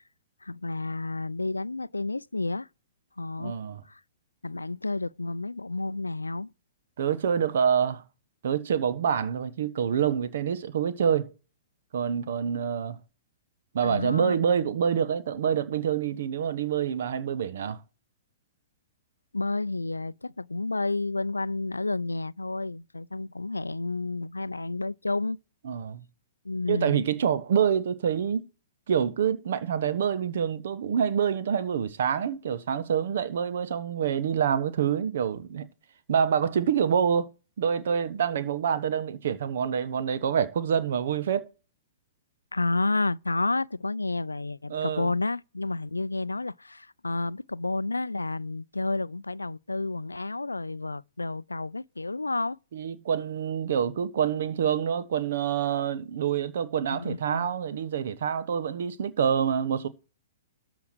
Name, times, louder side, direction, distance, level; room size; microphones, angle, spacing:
voice 1, 0.4-2.7 3.2-3.6 3.9-4.0 4.4-6.5 13.8-14.4 19.3-25.4 26.4-27.0 42.5-52.6 56.9-57.5, left 2 dB, 85° left, 0.4 m, -30 dB
voice 2, 3.4-3.8 7.0-8.0 8.4-11.3 11.9-13.0 13.7-17.8 25.6-26.0 26.7-28.5 28.9-35.7 36.1-37.3 37.6-41.5 44.7-45.1 52.7-59.9, right 8 dB, 60° right, 1.2 m, -26 dB
13.0 x 4.7 x 6.1 m
figure-of-eight pair, 115°, 0 cm